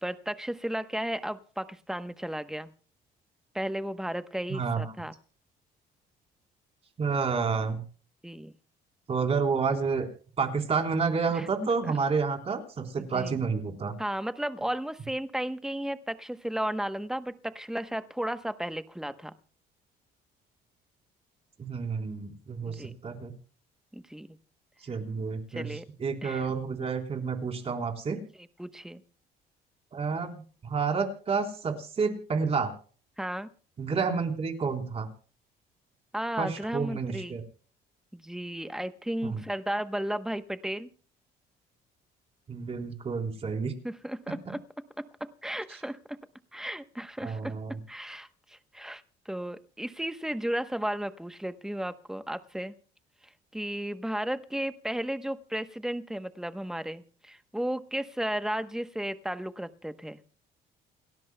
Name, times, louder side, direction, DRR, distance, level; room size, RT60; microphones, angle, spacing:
voice 1, 0.0-2.7 3.5-5.1 8.2-8.5 11.3-11.9 13.0-13.3 14.0-19.3 22.7-22.9 23.9-24.3 25.5-25.8 26.2-26.4 28.4-29.0 33.2-33.5 36.1-37.4 38.1-40.9 43.8-44.6 45.0-46.2 46.5-47.5 47.9-52.7 53.5-60.2, right 1 dB, 5° right, 11 dB, 1.0 m, -34 dB
voice 2, 4.5-4.9 7.0-7.8 9.1-10.1 10.4-14.0 21.6-23.3 24.8-25.7 26.0-28.2 29.9-32.7 33.8-35.1 36.4-37.4 39.2-39.4 42.5-43.7 47.2-47.8, right 5 dB, 35° right, 3 dB, 3.8 m, -30 dB
29.0 x 12.5 x 2.2 m, 0.41 s
cardioid pair, 110°, 17 cm